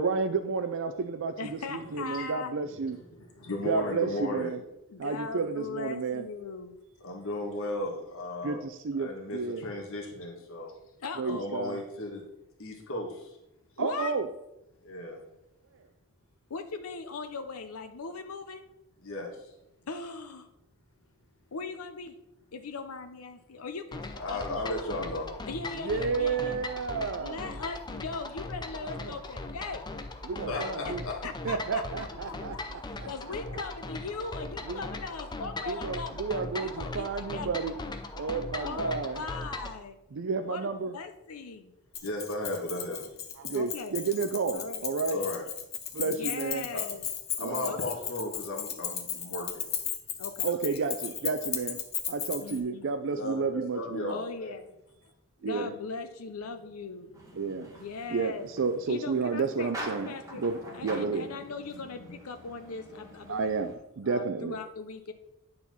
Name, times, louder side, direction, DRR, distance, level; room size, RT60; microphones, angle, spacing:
voice 1, 0.0-3.0 3.6-4.6 5.0-6.3 8.4-9.6 11.2-11.8 13.8-14.3 25.8-27.5 29.0-29.1 30.2-31.0 31.4-33.1 34.7-34.9 35.7-37.7 38.1-39.2 40.1-40.9 43.4-45.2 45.9-46.7 47.4-47.7 50.4-51.8 52.1-54.1 55.4-55.7 57.4-57.7 58.1-61.3 63.3-64.6, right 4 dB, 60° right, 7 dB, 0.5 m, -31 dB
voice 2, 1.4-2.5 4.9-6.7 11.0-11.5 13.8-14.1 16.5-18.6 19.9-20.5 21.5-22.2 22.5-24.4 25.5-26.6 27.1-29.8 30.8-30.9 31.2-31.8 32.3-32.4 33.1-36.2 36.6-37.5 38.6-40.0 40.4-41.7 43.5-43.9 44.5-44.9 46.0-47.0 47.6-47.8 50.2-50.5 52.4-52.9 54.1-54.7 55.5-57.1 57.7-58.5 58.9-60.4 60.7-63.6 64.0-65.1, left 4 dB, 90° left, 8 dB, 0.6 m, -39 dB
voice 3, 3.1-4.5 7.0-8.6 9.0-10.7 11.2-12.2 12.6-13.4 14.8-15.2 19.0-19.5 24.2-25.4 30.5-31.1 32.3-32.4 42.0-43.1 45.1-45.4 46.7-46.8 47.4-49.7 53.2-54.5 57.4-57.8 60.7-61.4, left 1 dB, 70° left, -1 dB, 1.6 m, -35 dB
sound 1, 23.9-39.8, left 2 dB, 20° left, 0.6 m, -39 dB
Keys jangling, 41.9-52.6, left 9 dB, 50° left, 1.2 m, -35 dB
sound 2, 57.1-63.7, right 1 dB, 15° right, 1.8 m, -45 dB
9.5 x 4.5 x 5.4 m, 0.88 s
head